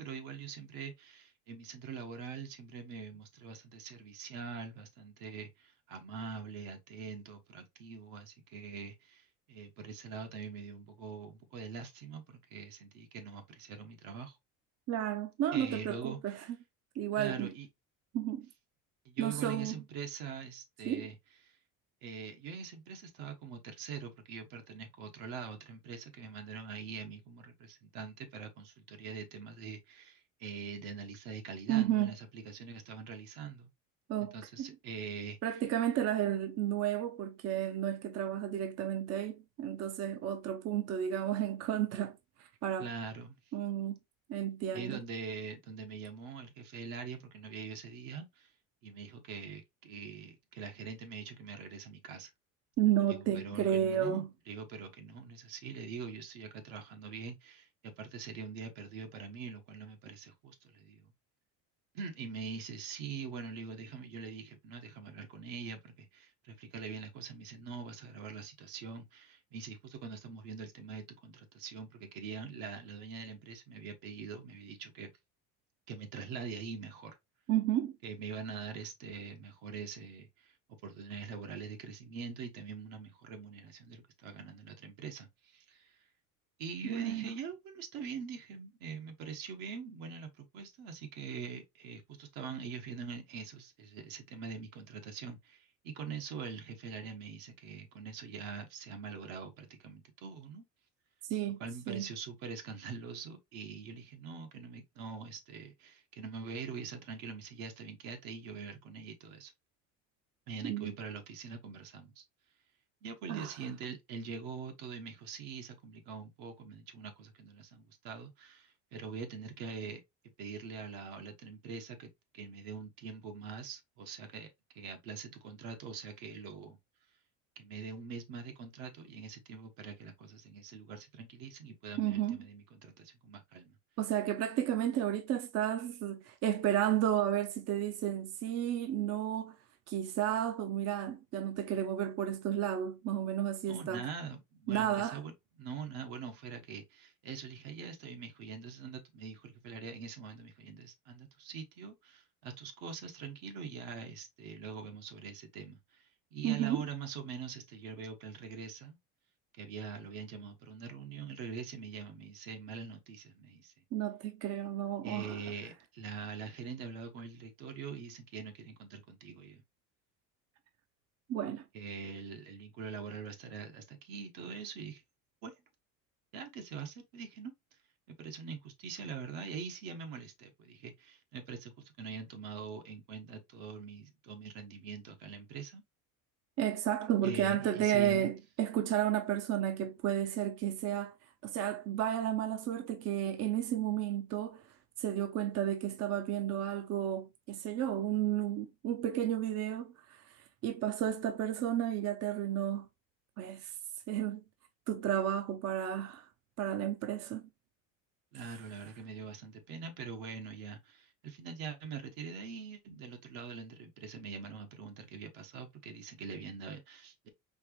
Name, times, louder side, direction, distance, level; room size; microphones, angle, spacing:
voice 1, 0.0-14.4 15.5-16.4 17.1-17.7 19.0-21.2 22.0-33.7 34.2-35.6 42.8-43.4 44.7-48.5 48.8-52.3 53.1-61.1 61.9-75.1 75.9-77.2 78.0-80.5 80.8-86.0 86.6-100.6 101.6-109.5 110.5-112.2 113.0-120.0 120.4-124.5 124.7-126.8 127.6-133.7 143.7-156.1 156.3-159.0 159.6-163.7 165.0-169.6 171.7-175.0 175.4-175.5 176.3-177.5 178.1-185.8 187.2-188.3 208.3-217.3, right 6 dB, 80° right, 1.3 m, -44 dB
voice 2, 14.9-16.4 17.0-17.5 18.1-18.5 19.2-19.8 20.8-21.1 31.7-32.1 34.1-34.7 35.4-42.9 43.5-44.0 44.3-45.0 52.8-54.3 77.5-77.9 86.8-87.3 101.3-101.6 101.9-102.1 110.6-110.9 113.3-113.6 132.0-132.4 134.0-139.6 139.9-144.0 144.7-145.2 156.4-156.9 163.9-165.4 171.3-171.6 186.6-191.1 191.4-194.6 195.0-202.9 203.4-203.7 204.1-204.4 204.9-206.3 206.6-207.4, right 11 dB, 50° right, 0.6 m, -32 dB
4.4 x 3.0 x 3.1 m
cardioid pair, 125°, 34 cm